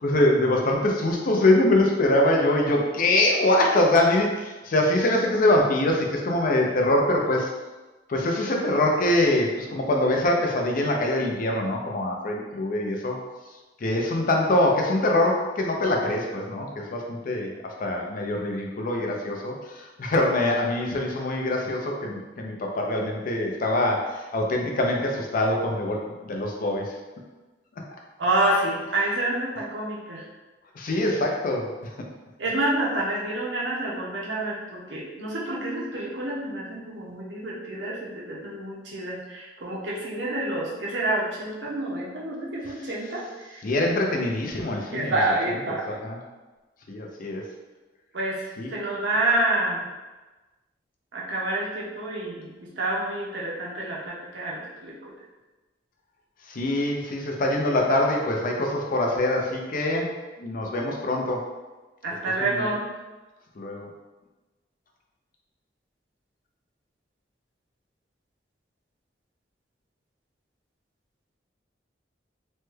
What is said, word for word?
pues de, de bastantes sustos, ¿eh? No me lo esperaba yo. Y yo, ¿qué? ¿What? O sea, a mí, o sea, sí se me hace que es de vampiros y que es como de terror, pero pues, pues es ese terror que, pues como cuando ves a Pesadilla en la calle del infierno, ¿no? Como a Freddy Krueger y eso, que es un tanto, que es un terror que no te la crees, pues, ¿no? Que es bastante, hasta medio ridículo y gracioso. Pero me, a mí se me hizo muy gracioso que, que mi papá realmente estaba auténticamente asustado con The, The Lost Boys. Ah, oh, sí, a mí se me hace esta cómica. Sí, exacto. Es más, hasta me dieron ganas de volverla a ver, porque no sé por qué esas películas se me hacen como muy divertidas y se tratan muy chidas. Como que el cine de los, ¿qué será? ochenta, noventa, no sé qué es ochenta. Y era entretenidísimo el cine. Está, está. Sí, así es. Pues sí. Se nos va a acabar el tiempo y estaba muy interesante la plática de las películas. Sí, sí, se está yendo la tarde y pues hay cosas por hacer, así que nos vemos pronto. Hasta luego. Hasta luego.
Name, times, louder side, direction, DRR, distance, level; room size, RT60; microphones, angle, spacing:
voice 1, 0.0-7.5 8.1-13.2 13.8-26.9 30.7-32.0 43.6-45.2 45.7-46.2 46.9-47.4 48.6-48.7 56.5-60.1 60.4-61.5 62.4-62.7 63.6-63.9, left 1 dB, 50° left, 0 dB, 0.5 m, -24 dB
voice 2, 28.2-30.2 32.4-43.6 44.9-45.8 48.1-49.8 51.1-55.1 62.0-62.9, right 1 dB, 75° right, -4 dB, 0.8 m, -28 dB
3.1 x 2.2 x 3.1 m, 1.2 s
head